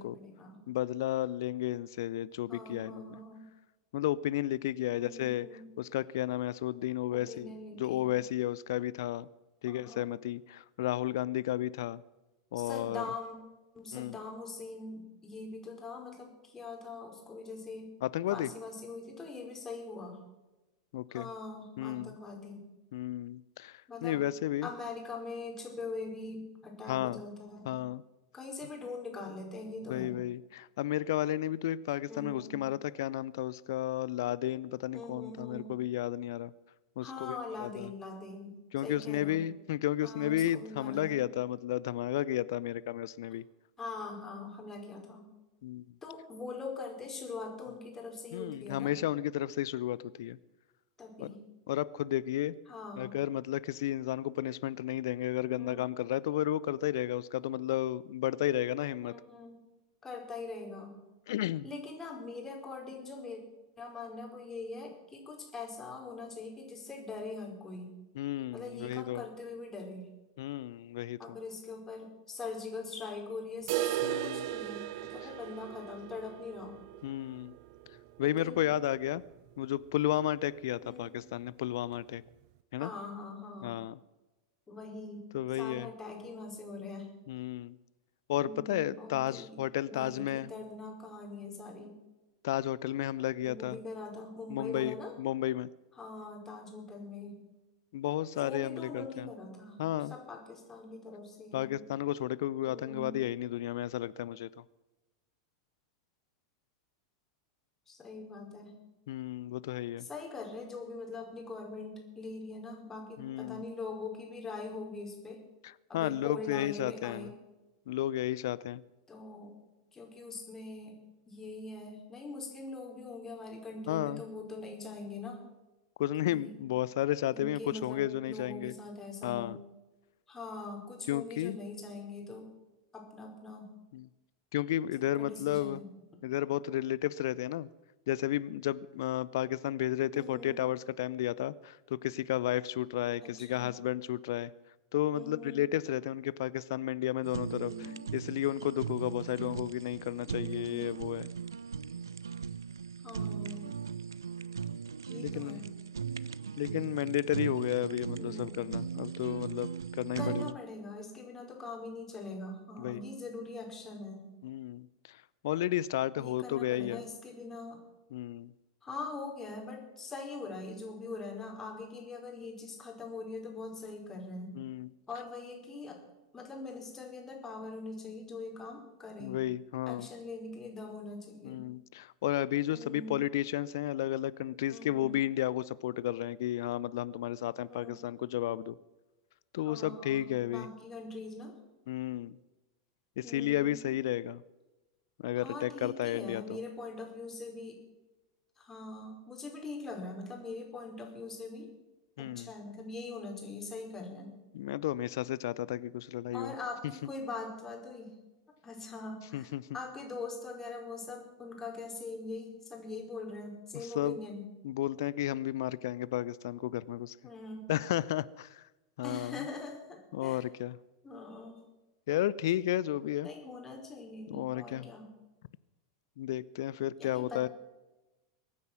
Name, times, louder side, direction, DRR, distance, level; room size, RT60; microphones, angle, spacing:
voice 1, 0.0-0.6 2.5-3.4 4.9-5.7 7.1-8.1 9.6-10.1 12.5-13.4 13.7-17.9 18.3-20.2 21.1-22.7 23.9-24.2 24.6-27.7 28.3-30.2 32.1-32.5 34.9-35.7 37.0-39.4 40.0-41.2 43.8-45.2 46.0-48.9 51.0-51.4 52.7-53.2 55.5-55.9 59.0-59.6 60.0-61.0 61.6-63.4 63.8-67.9 68.5-70.1 71.2-76.8 78.2-78.7 80.8-81.2 82.8-83.8 84.7-85.3 85.6-87.1 88.4-89.6 89.9-91.9 93.4-95.1 96.0-97.4 98.4-99.8 100.1-101.8 102.6-103.2 107.9-108.7 110.0-115.4 115.9-117.3 119.1-119.6 119.9-120.9 121.3-125.4 126.2-126.6 127.3-129.6 130.3-132.5 132.9-133.7 135.2-135.9 140.1-140.6 143.2-143.7 145.1-145.6 147.5-148.0 150.3-150.9 153.0-153.8 155.1-155.7 158.1-158.6 160.2-164.3 166.2-167.8 168.8-174.6 175.1-176.0 176.3-179.4 179.8-181.6 182.7-183.2 184.7-185.2 187.7-188.0 189.6-191.5 193.2-193.8 195.4-197.8 198.6-201.7 202.2-204.3 206.3-208.1 208.6-214.5 217.2-217.7 219.0-220.4 221.0-221.6 223.2-225.1 227.0-227.5, left 3 dB, 20° left, 1 dB, 5.1 m, -43 dB
voice 2, 0.7-3.1 3.9-5.5 5.8-7.5 7.8-9.3 9.6-12.0 12.5-13.0 13.9-14.2 18.0-18.5 20.9-21.3 21.8-22.1 22.9-24.7 26.9-27.2 27.7-28.0 29.9-36.5 37.0-37.9 38.7-43.4 45.6-45.9 48.3-50.4 51.2-51.3 51.7-52.5 53.0-59.1 61.3-61.7 68.2-69.2 70.4-71.4 74.0-74.5 77.0-77.5 78.2-79.2 79.6-82.2 82.7-82.9 83.6-84.0 85.3-85.9 87.3-87.8 88.3-90.5 92.4-93.8 94.5-95.7 97.9-99.3 99.8-100.2 101.5-104.5 109.1-110.1 113.2-113.6 115.9-117.3 117.9-118.8 123.9-124.2 126.0-128.7 129.2-129.6 131.1-131.6 133.9-134.1 134.5-135.8 136.2-137.7 138.1-144.5 144.9-147.7 148.1-151.3 155.1-155.6 156.6-160.5 162.8-163.0 164.4-167.0 168.1-168.5 174.6-174.9 179.2-180.1 181.4-188.8 189.5-190.7 191.9-192.4 193.2-194.4 195.2-196.6 202.2-202.5 204.5-206.5 209.3-209.7 213.7-214.2 214.6-217.2 217.7-218.6 219.0-219.4 220.1-220.8 222.1-223.3 224.3-224.9 226.2-227.5, left 13 dB, 60° left, 20 dB, 0.5 m, -33 dB
sound 1, 73.7-79.5 79.8-79.9 80.2-80.3 80.8-80.9 81.8-81.9, right 13 dB, 55° right, 0.7 m, -37 dB
Fire, 147.2-160.5, right 6 dB, 80° right, 0.4 m, -38 dB
23.0 x 9.6 x 6.3 m, 1.1 s
figure-of-eight pair, 90°, 2 cm